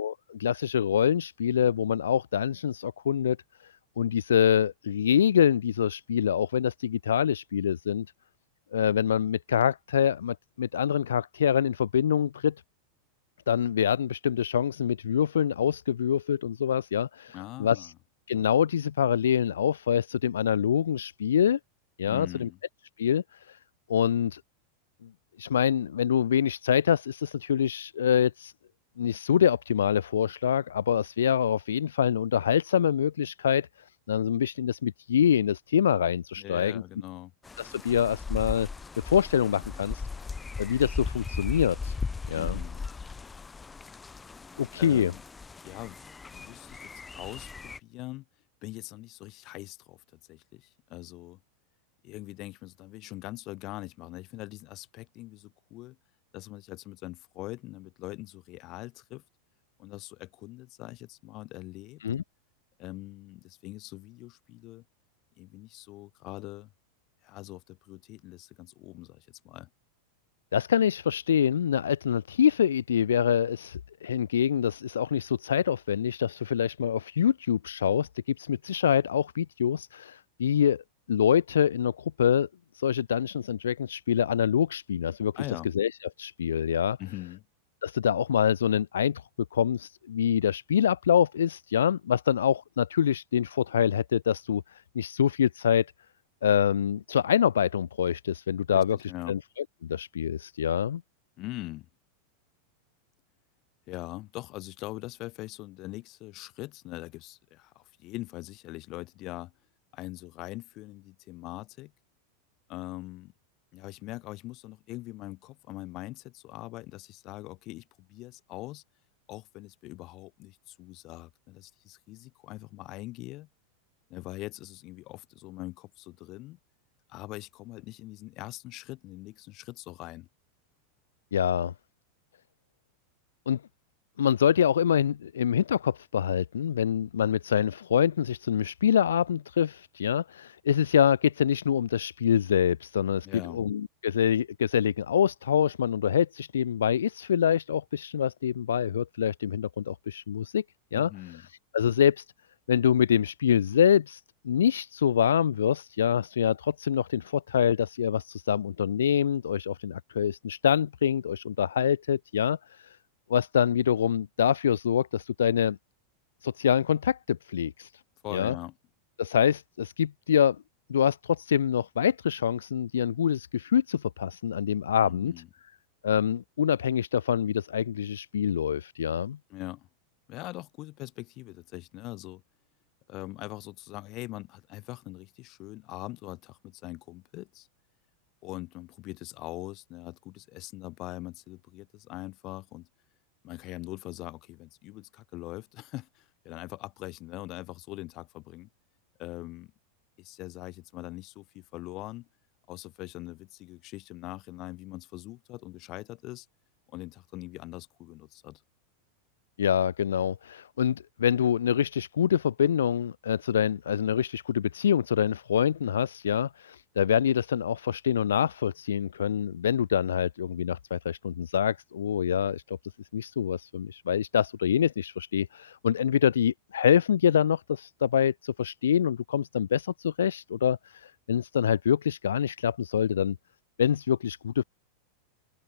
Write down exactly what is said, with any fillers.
klassische Rollenspiele, wo man auch Dungeons erkundet und diese Regeln dieser Spiele, auch wenn das digitale Spiele sind, äh, wenn man mit Charakter mit mit anderen Charakteren in Verbindung tritt, dann werden bestimmte Chancen mit Würfeln ausgewürfelt und sowas, ja, was Ah. genau diese Parallelen aufweist zu dem analogen Spiel, ja, zu dem Mhm. Brettspiel. Und ich meine, wenn du wenig Zeit hast, ist das natürlich, äh, jetzt nicht so der optimale Vorschlag, aber es wäre auf jeden Fall 'ne unterhaltsame Möglichkeit, dann so 'n bisschen in das Metier, in das Thema reinzusteigen, Ja, genau. dass du dir erst mal 'ne Vorstellung machen kannst, äh, wie das so funktioniert, ja. Mhm. Okay. Ähm, ja, müsste ich jetzt ausprobieren. Bin ich jetzt noch nicht so richtig heiß drauf tatsächlich. Also, irgendwie denke ich mir so: „Dann will ich schon ganz oder gar nicht machen“, ne? Ich finde halt diesen Aspekt irgendwie so cool, dass man sich halt so mit seinen Freunden, ne, mit Leuten so real trifft und das so erkundet, sage ich jetzt mal, und erlebt. Mhm. Ähm, deswegen ist so Videospiele irgendwie nicht so grade, ja, so auf der Prioritätenliste ganz oben, sage ich jetzt mal. Das kann ich verstehen. 'Ne alternative Idee wäre es hingegen, das ist auch nicht so zeitaufwendig, dass du vielleicht mal auf YouTube schaust. Da gibt's mit Sicherheit auch Videos, wie Leute in 'ner Gruppe solche Dungeons and Dragons Spiele analog spielen, also Ah wirklich das ja. Gesellschaftsspiel, ja? Mhm. Dass du da auch mal so 'nen Eindruck bekommst, wie der Spielablauf ist, ja? Was dann auch natürlich den Vorteil hätte, dass du nicht so viel Zeit, ähm, zur Einarbeitung bräuchtest, wenn du da Richtig, wirklich mit ja. deinen Freunden das spielst, ja? Mhm. Ja, doch, also ich glaube, das wäre vielleicht so der nächste Schritt, ne? Da gibt's, ja, auf jeden Fall sicherlich Leute, die da einen so reinführen in die Thematik. Ähm, ja, ich merke auch, ich muss da noch irgendwie in meinem Kopf an meinem Mindset so arbeiten, dass ich sage: „Okay, ich probiere es aus, auch wenn es mir überhaupt nicht zusagt“, ne? Dass ich dieses Risiko einfach mal eingehe, ne, weil jetzt ist es irgendwie oft so in meinem Kopf so drin, aber ich komme halt nicht in diesen ersten Schritt, in den nächsten Schritt so rein. Ja. Und man sollte ja auch immerhin im Hinterkopf behalten, wenn man mit seinen Freunden sich zu 'nem Spieleabend trifft, ja, ist es ja geht's ja nicht nur um das Spiel selbst, sondern es geht Ja. um gesell geselligen Austausch. Man unterhält sich nebenbei, isst vielleicht auch bisschen was nebenbei, hört vielleicht im Hintergrund auch bisschen Musik, ja? Mhm. Also, selbst wenn du mit dem Spiel selbst nicht so warm wirst, ja, hast du ja trotzdem noch den Vorteil, dass ihr was zusammen unternehmt, euch auf den aktuellsten Stand bringt, euch unterhaltet, ja? Was dann wiederum dafür sorgt, dass du deine sozialen Kontakte pflegst, Voll, ja? ja. Das heißt, es gibt dir du hast trotzdem noch weitere Chancen, dir 'n gutes Gefühl zu verpassen an dem Abend, Mhm. ähm, unabhängig davon, wie das eigentliche Spiel läuft, ja? Ja. Ja, doch, gute Perspektive tatsächlich, ne? Also, ähm, einfach so zu sagen: „Hey, man hat einfach 'nen richtig schönen Abend oder Tag mit seinen Kumpels und man probiert es aus, ne, hat gutes Essen dabei, man zelebriert es einfach und man kann ja im Notfall sagen: „Okay, wenn's übelst kacke läuft, ja, dann einfach abbrechen, ne, und einfach so den Tag verbringen.“ Ähm, ist ja, sage ich jetzt mal, dann nicht so viel verloren, außer vielleicht dann 'ne witzige Geschichte im Nachhinein, wie man's versucht hat und gescheitert ist und den Tag dann irgendwie anders cool genutzt hat. Ja, genau. Und wenn du 'ne richtig gute Verbindung, äh, zu deinen also 'ne richtig gute Beziehung zu deinen Freunden hast, ja, da werden die das dann auch verstehen und nachvollziehen können, wenn du dann halt irgendwie nach zwei, drei Stunden sagst: „Oh ja, ich glaube, das ist nicht so was für mich, weil ich das oder jenes nicht verstehe.“ Und entweder die helfen dir dann noch, das dabei zu verstehen und du kommst dann besser zurecht oder wenn's dann halt wirklich gar nicht klappen sollte, dann wenn's wirklich gute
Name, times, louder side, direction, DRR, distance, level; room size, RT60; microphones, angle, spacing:
voice 1, 0.0-3.4 4.0-8.1 8.7-12.5 13.5-17.9 18.3-21.6 22.0-22.5 23.0-23.6 23.9-24.4 25.4-28.5 29.0-33.7 34.1-36.8 37.6-38.7 39.0-40.0 40.6-41.9 42.3-42.6 44.6-45.1 62.0-62.2 70.5-78.1 78.4-80.8 81.1-82.5 82.7-85.3 85.7-85.9 86.2-87.0 87.8-89.2 89.5-95.9 96.4-99.0 99.3-99.4 99.8-101.0 131.3-131.7 133.5-133.6 134.2-143.3 143.5-150.6 150.9-151.1 151.7-152.2 152.7-163.0 163.3-165.8 166.4-167.9 168.3-168.6 169.2-170.6 170.9-175.3 176.0-179.4 209.6-222.8 223.1-233.4 233.8-234.6, left 9 dB, 65° left, 1.9 m, -25 dB
voice 2, 17.3-17.9 22.0-22.6 36.4-37.3 42.4-42.8 44.8-45.2 45.6-46.0 46.3-48.2 48.6-50.0 50.3-51.4 52.0-56.0 56.3-59.2 59.8-62.0 62.8-64.8 65.4-66.7 67.2-69.7 85.3-85.7 87.0-87.4 98.7-99.4 101.4-101.9 103.9-109.5 109.9-111.9 112.7-113.3 113.7-118.8 119.3-123.5 124.1-126.6 127.1-130.3 143.2-143.6 151.0-151.4 168.2-168.7 175.0-175.5 179.5-179.9 180.3-182.4 183.1-187.7 188.4-192.9 193.4-198.7 199.2-199.7 200.2-202.3 202.7-206.5 206.9-208.6, left 19 dB, 40° left, 4.6 m, -42 dB
sound 1, 37.4-47.8, left 4 dB, 15° left, 6.2 m, -37 dB
open air
figure-of-eight pair, 90°, 0 cm